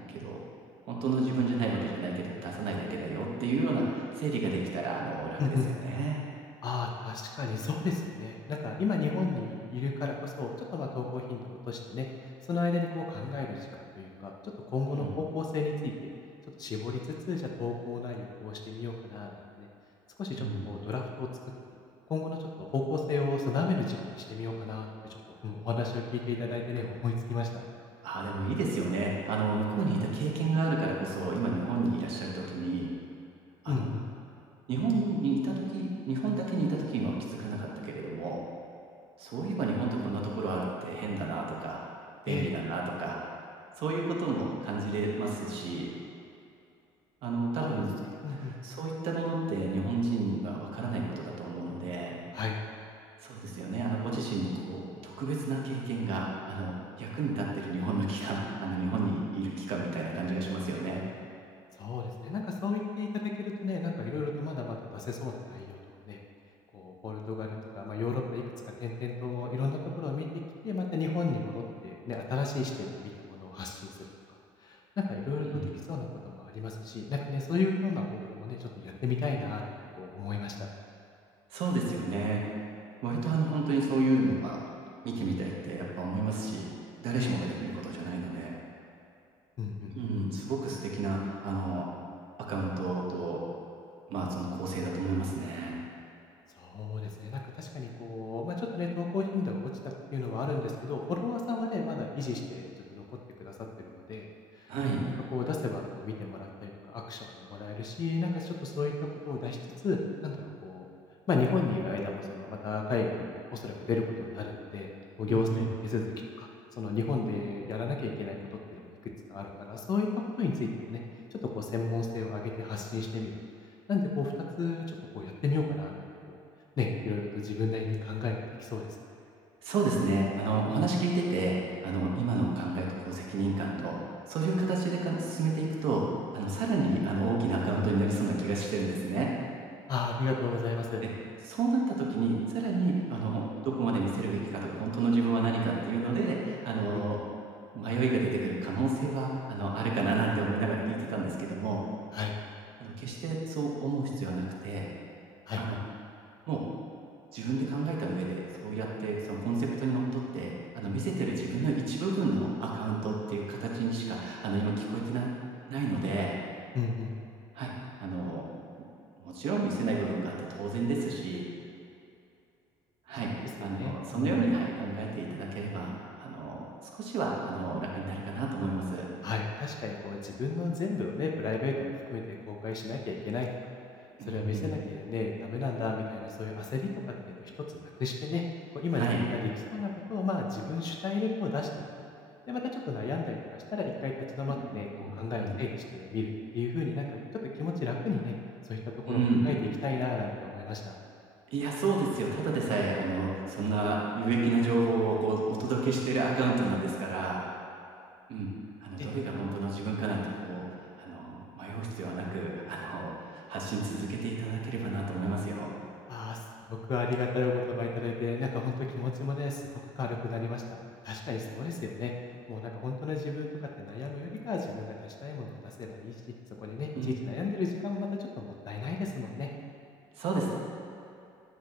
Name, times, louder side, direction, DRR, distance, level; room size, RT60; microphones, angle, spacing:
voice 1, 0.1-0.4 0.9-5.6 5.8-6.2 14.9-15.2 20.3-20.7 28.0-32.9 33.6-33.9 34.7-38.4 39.2-41.8 42.2-43.2 43.8-45.9 47.2-47.9 48.6-52.2 53.2-61.0 75.5-75.7 81.5-82.4 83.0-84.6 85.0-86.7 87.0-88.6 89.9-91.9 92.5-93.4 94.1-95.8 104.7-105.1 115.3-115.7 129.6-136.1 136.3-139.3 141.0-141.1 141.5-147.2 147.7-151.8 152.8-154.9 155.6-155.8 156.5-156.7 157.3-165.3 165.6-166.4 167.5-167.7 168.0-168.4 169.2-171.4 173.1-176.7 177.0-179.1 184.2-184.7 188.9-189.2 194.9-195.6 199.1-199.5 201.5-207.4 208.3-208.5 208.8-215.7 226.9-227.1 230.1-230.5, right 3 dB, 65° right, -1 dB, 1.4 m, -31 dB
voice 2, 6.6-14.3 14.7-15.9 16.6-17.0 17.3-19.7 20.2-21.3 22.1-27.6 33.7-34.0 42.3-42.5 47.6-47.8 48.2-48.5 52.3-52.6 61.8-65.8 66.0-66.2 66.7-68.4 68.8-74.0 74.3-80.7 87.2-87.3 89.6-89.9 96.5-99.7 100.1-104.3 104.5-104.7 105.3-108.9 109.2-109.6 109.8-110.9 111.3-114.9 115.2-116.0 116.4-116.5 116.8-118.4 118.7-119.0 119.3-120.1 120.4-121.0 121.5-123.3 123.9-124.3 124.6-124.9 125.1-126.4 126.8-129.0 139.9-141.0 146.9-147.0 152.1-152.3 155.5-155.8 166.7-167.1 173.7-174.3 179.2-183.5 184.3-186.9 187.3-187.5 188.0-188.4 188.7-189.4 189.7-191.7 192.5-197.2 197.6-198.3 198.6-198.8 199.1-199.2 199.4-199.6 199.8-200.9 209.0-209.2 216.1-216.4 216.7-219.6 220.0-220.8 221.0-222.1 222.5-226.2 226.6-229.5, left 4 dB, 40° left, 1 dB, 0.9 m, -33 dB
11.0 x 6.4 x 3.1 m, 2.6 s
cardioid pair, 125°, 10 cm